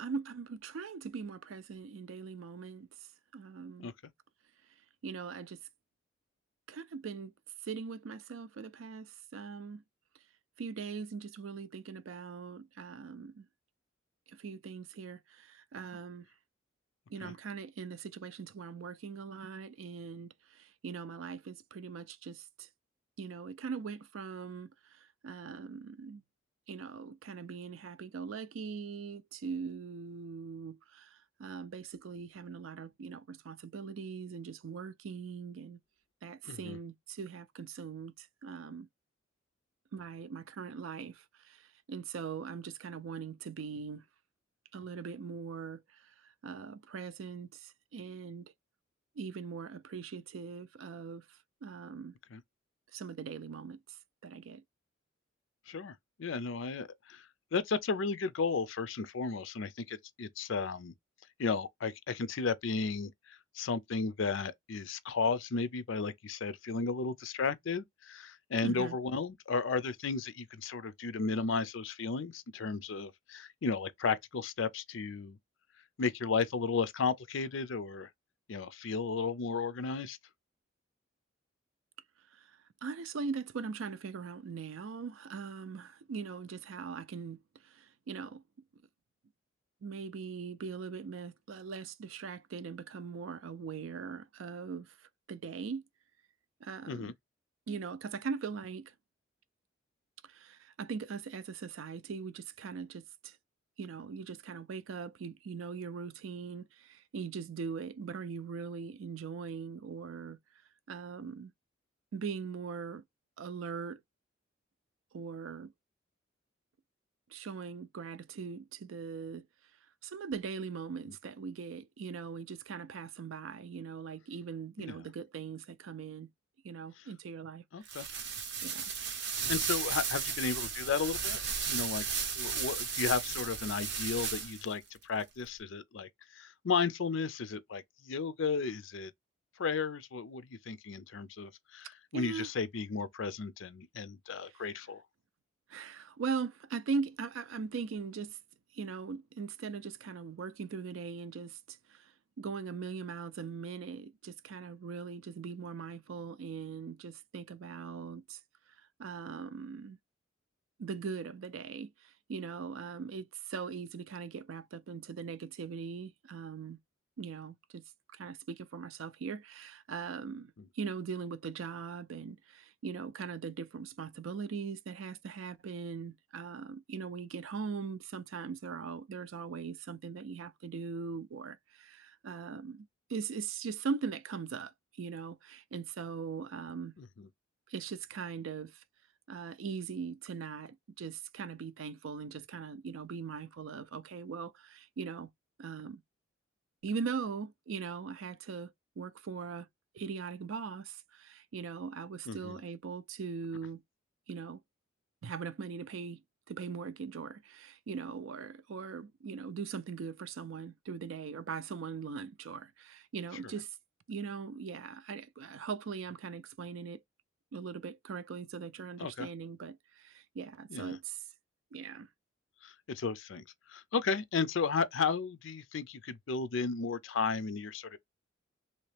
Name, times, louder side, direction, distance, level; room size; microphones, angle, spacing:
voice 1, 0.0-2.9 3.3-3.9 5.0-5.6 6.7-7.3 7.6-9.8 10.6-13.5 14.3-16.3 17.1-22.7 23.2-26.2 26.7-35.8 36.2-38.9 39.9-44.0 44.7-48.5 49.2-52.1 52.9-54.0 54.2-54.6 68.6-69.0 82.4-82.5 82.8-88.4 89.8-95.8 96.6-97.1 97.7-98.9 100.3-103.4 103.8-110.4 110.9-111.5 112.1-113.0 113.4-114.0 115.1-115.7 117.3-119.5 120.0-126.3 126.6-128.0 128.6-128.9 142.1-142.5 144.5-144.6 145.7-148.4 148.7-152.1 152.4-158.4 159.0-160.0 160.8-166.8 167.2-167.8 168.1-186.9 187.7-188.8 189.3-195.3 195.6-196.0 196.8-199.7 199.9-203.8 204.3-204.6 205.2-206.2 206.5-213.8 214.1-217.0 217.5-221.2 221.7-222.1, right 5 dB, 85° right, 0.4 m, -41 dB
voice 2, 36.5-36.8 52.3-52.4 55.7-57.2 57.5-60.9 61.4-63.1 63.5-75.4 76.0-78.1 78.5-80.2 96.9-97.1 124.9-125.1 127.7-128.1 129.5-131.4 131.7-132.0 132.3-136.1 136.4-139.1 139.6-145.0 170.6-170.7 187.2-187.3 202.3-202.6 219.0-219.3 220.7-221.0 222.6-223.4 223.7-228.0, left 5 dB, 70° left, 0.5 m, -34 dB
sound 1, 127.9-134.7, right 6 dB, 60° right, 1.0 m, -35 dB
3.1 x 2.8 x 3.2 m
head